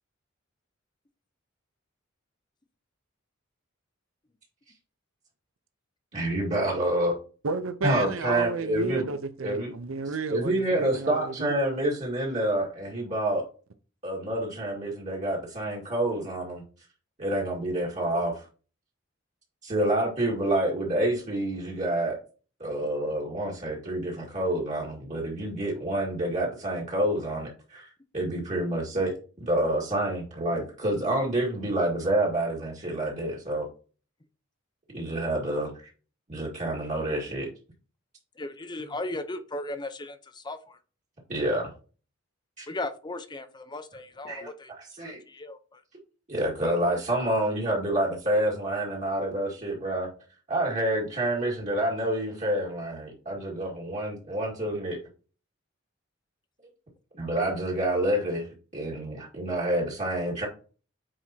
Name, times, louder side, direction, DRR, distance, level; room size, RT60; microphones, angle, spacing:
voice 1, 6.1-7.2 7.8-9.1 9.4-9.7 10.3-13.5 14.0-16.6 17.2-18.4 19.6-22.2 22.6-33.7 34.9-35.9 36.3-37.5 41.3-41.7 42.6-42.7 44.2-44.5 45.0-45.2 46.3-50.1 50.5-55.0 57.1-58.5 58.7-60.5, right 1 dB, 35° right, -3 dB, 2.0 m, -28 dB
voice 2, 7.4-11.6 38.8-38.9, right 3 dB, 90° right, 10 dB, 0.7 m, -32 dB
voice 3, 38.4-40.8 42.7-44.7 45.0-45.8, left 2 dB, 20° left, 11 dB, 0.7 m, -37 dB
8.7 x 4.8 x 2.8 m, 0.37 s
head